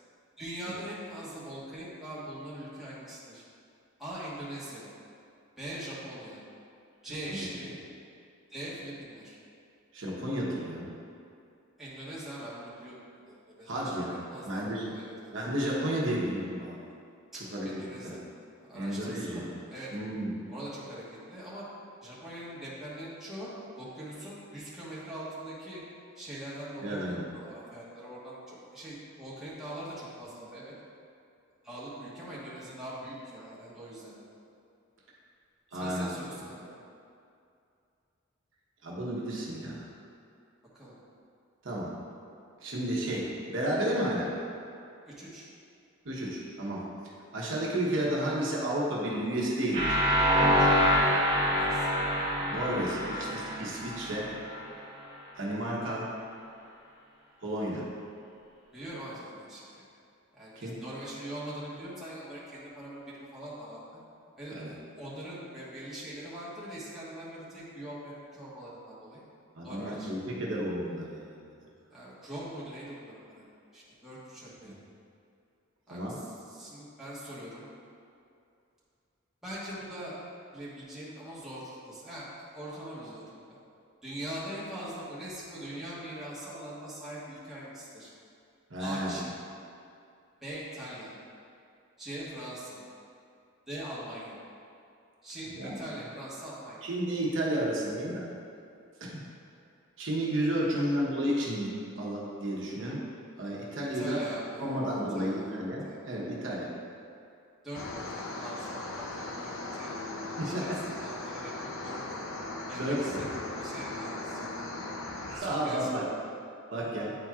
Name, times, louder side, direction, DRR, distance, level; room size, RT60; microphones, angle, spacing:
voice 1, 0.4-3.4 4.0-4.9 5.6-6.4 7.0-7.8 8.5-9.4 11.8-12.9 13.2-15.5 17.3-18.2 18.6-19.9 20.5-21.6 22.0-23.5 23.8-25.8 26.1-30.7 31.6-34.2 35.7-36.7 40.7-41.0 45.2-45.5 50.6-51.2 51.5-51.9 58.7-59.6 60.3-64.0 64.3-69.2 69.6-70.1 71.9-73.4 73.7-74.8 75.9-77.7 79.4-80.1 80.5-82.3 82.5-83.6 84.0-88.1 88.8-89.3 90.4-91.1 92.0-92.8 93.7-94.4 95.2-96.8 100.7-100.8 103.9-104.8 105.1-106.0 107.6-110.1 110.4-112.2 112.7-114.7 115.3-116.2, right 1 dB, ahead, -10 dB, 1.3 m, -42 dB
voice 2, 9.9-10.9 13.7-14.2 14.4-14.9 15.3-16.8 17.5-17.7 17.9-18.2 18.7-19.5 19.9-20.3 26.8-27.2 35.7-36.1 38.8-39.8 41.6-41.9 42.6-44.3 46.0-46.8 47.3-50.0 52.5-54.3 55.3-56.1 57.4-57.8 60.6-60.7 64.5-64.7 69.5-71.5 74.6-74.7 75.9-76.2 88.7-89.2 95.6-95.8 96.8-98.3 99.0-99.2 100.0-103.0 103.4-104.2 104.6-106.7 110.4-110.8 112.7-113.2 115.3-116.1 116.7-117.1, right 1 dB, 60° right, -5 dB, 1.0 m, -32 dB
sound 1, 49.7-54.6, equal, 25° right, 1.2 m, -26 dB
sound 2, 107.7-115.4, left 2 dB, 70° left, 0.6 m, -38 dB
9.6 x 4.2 x 2.4 m, 2.5 s
head